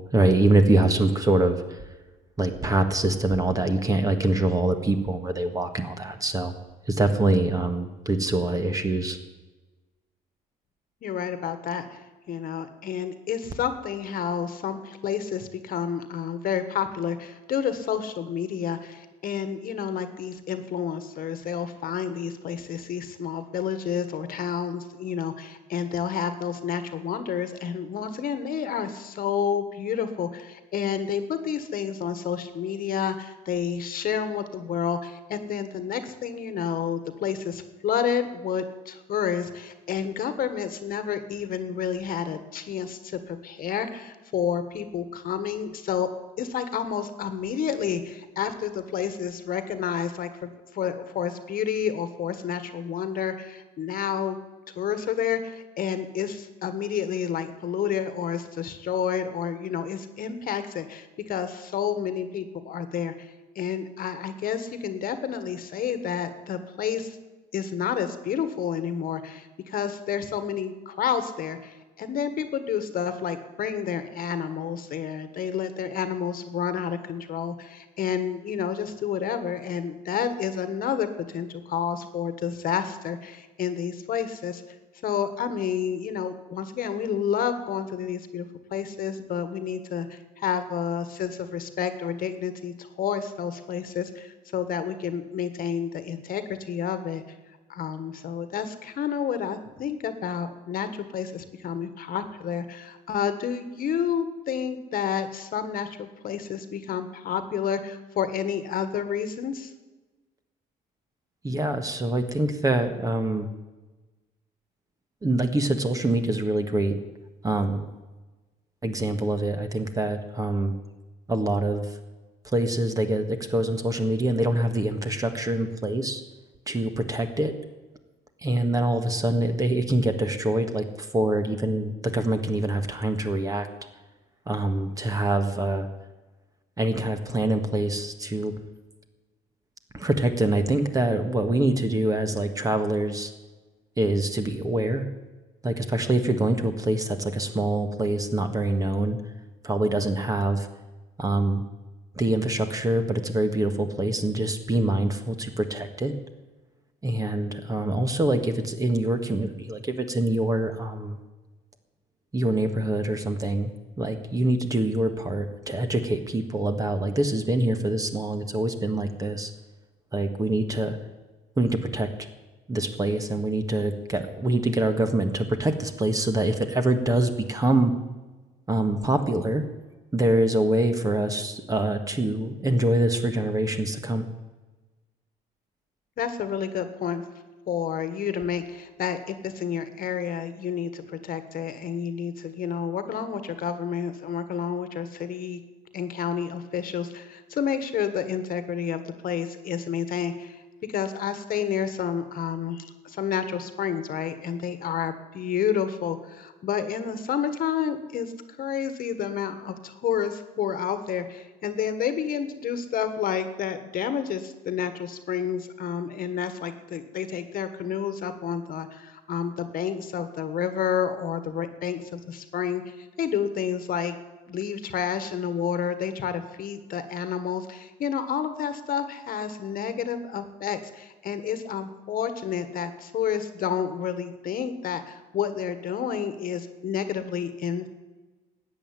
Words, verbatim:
right? Even if you have some sort of like path system and all that, you can't like control all the people and where they walk and all that. So it definitely um, leads to a lot of issues. You're right about that, you know, and it's something how some places become um, very popular due to social media. And, you know, like these influencers, they'll find these places, these small villages or towns, you know, and they'll have those natural wonders. And once again, they are so beautiful. And they put these things on social media, they share them with the world. And then the next thing you know, the place is flooded with tourists, and governments never even really had a chance to prepare for people coming. So it's like almost immediately after the place is recognized, like for, for, for its beauty or for its natural wonder, now tourists are there and it's immediately like polluted or it's destroyed or, you know, it's impacted because so many people are there. And I, I guess you can definitely say that the place is not as beautiful anymore because there's so many crowds there. And then people do stuff like bring their animals there. They let their animals run out of control and, you know, just do whatever. And that is another potential cause for disaster in these places. So, I mean, you know, once again, we love going to these beautiful places, but we need to have a sense of respect or dignity towards those places so that we can maintain the integrity of it. Um, so that's kind of what I think about natural places becoming popular. Uh, do you think that some natural places become popular for any other reasons? Yeah, so I think that, um, like you said, social media is a really great um, example of it. I think that um, a lot of places they get exposed on social media and they don't have the infrastructure in place to protect it, and then all of a sudden it, they, it can get destroyed like before it even the government can even have time to react, um, to have uh, any kind of plan in place to protect it. And I think that what we need to do as like travelers is to be aware, like especially if you're going to a place that's like a small place, not very known, probably doesn't have um, the infrastructure, but it's a very beautiful place, and just be mindful to protect it. And um, also, like if it's in your community, like if it's in your um, your neighborhood or something, like you need to do your part to educate people about like this has been here for this long, it's always been like this. Like we need to we need to protect this place, and we need to get we need to get our government to protect this place so that if it ever does become um, popular, there is a way for us uh, to enjoy this for generations to come. That's a really good point for you to make that if it's in your area, you need to protect it and you need to, you know, work along with your governments and work along with your city and county officials to make sure the integrity of the place is maintained. Because I stay near some um, some natural springs, right? And they are beautiful. But in the summertime, it's crazy the amount of tourists who are out there. And then they begin to do stuff like that damages the natural springs. Um, and that's like the, they take their canoes up on the um, the banks of the river or the ri- banks of the spring. They do things like leave trash in the water. They try to feed the animals. You know, all of that stuff has negative effects. And it's unfortunate that tourists don't really think that what they're doing is negatively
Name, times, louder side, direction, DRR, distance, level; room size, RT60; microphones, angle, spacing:
voice 1, 0.1-1.8 2.4-6.5 6.9-9.2 111.4-113.5 115.2-117.0 117.4-117.9 118.8-120.7 121.3-121.8 122.5-126.2 126.7-127.5 128.4-130.8 131.1-133.7 134.5-135.9 136.8-138.5 139.9-143.3 144.0-145.0 145.6-149.2 149.6-150.7 151.2-151.6 152.2-156.1 157.0-161.2 162.3-163.7 164.0-169.5 170.1-171.0 171.6-172.1 172.7-177.9 178.7-179.6 180.1-184.2, right 1 dB, 20° right, 8 dB, 1.6 m, -25 dB
voice 2, 11.0-46.1 46.4-54.4 54.7-67.2 67.5-84.6 85.0-97.2 97.7-109.7 186.2-187.2 187.7-195.6 195.9-208.3 208.6-224.2 224.5-237.9, left 8 dB, 60° left, 11 dB, 1.5 m, -30 dB
13.5 x 9.1 x 9.7 m, 1.2 s
cardioid pair, 110°, 17 cm